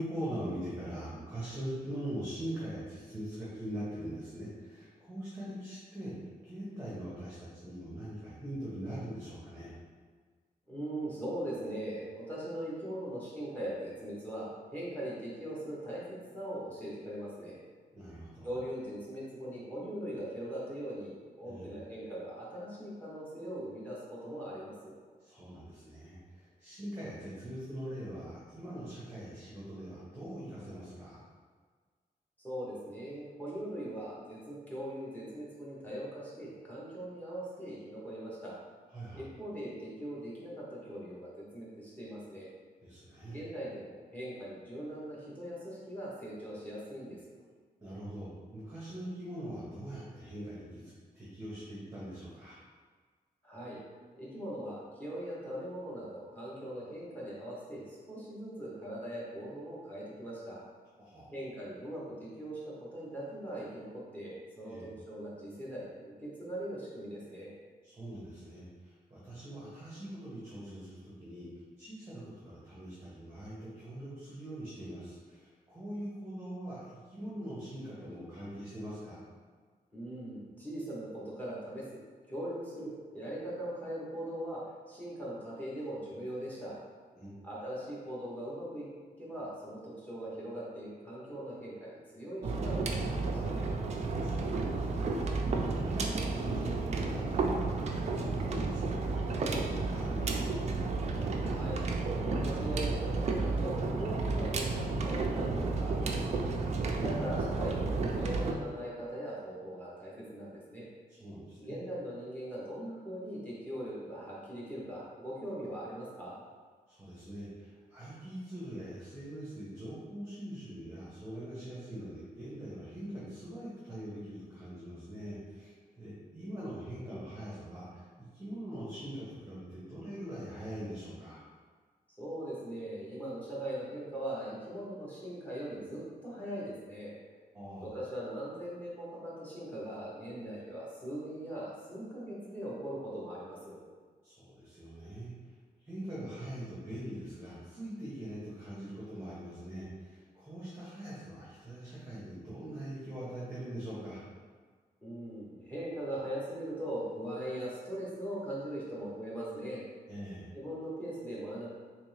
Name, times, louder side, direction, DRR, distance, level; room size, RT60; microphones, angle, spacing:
voice 1, 0.0-6.1 6.4-9.7 17.9-18.6 21.4-21.7 25.2-31.2 38.9-39.3 42.8-43.4 47.8-52.6 61.0-61.3 64.7-64.9 67.8-71.5 71.8-79.2 87.2-87.3 94.2-100.7 111.1-111.8 116.9-131.4 137.5-138.0 144.2-145.3 145.8-154.2 160.1-160.5, right 1 dB, 15° right, -9 dB, 0.8 m, -42 dB
voice 2, 10.7-17.5 18.4-24.7 32.4-38.6 39.1-42.5 43.3-47.2 53.4-53.8 54.1-60.6 61.3-62.6 62.9-67.5 79.9-81.9 82.3-84.6 84.9-86.8 87.4-88.9 89.2-93.7 101.1-101.9 102.3-106.4 107.0-110.8 111.6-116.4 132.2-137.1 137.8-143.8 155.0-159.8 160.5-161.7, right 1 dB, 10° left, -7 dB, 1.0 m, -40 dB
sound 1, 92.4-108.5, right 3 dB, 45° right, 0.4 m, -32 dB
3.4 x 3.0 x 3.2 m, 1.5 s
wide cardioid pair, 170°, 16 cm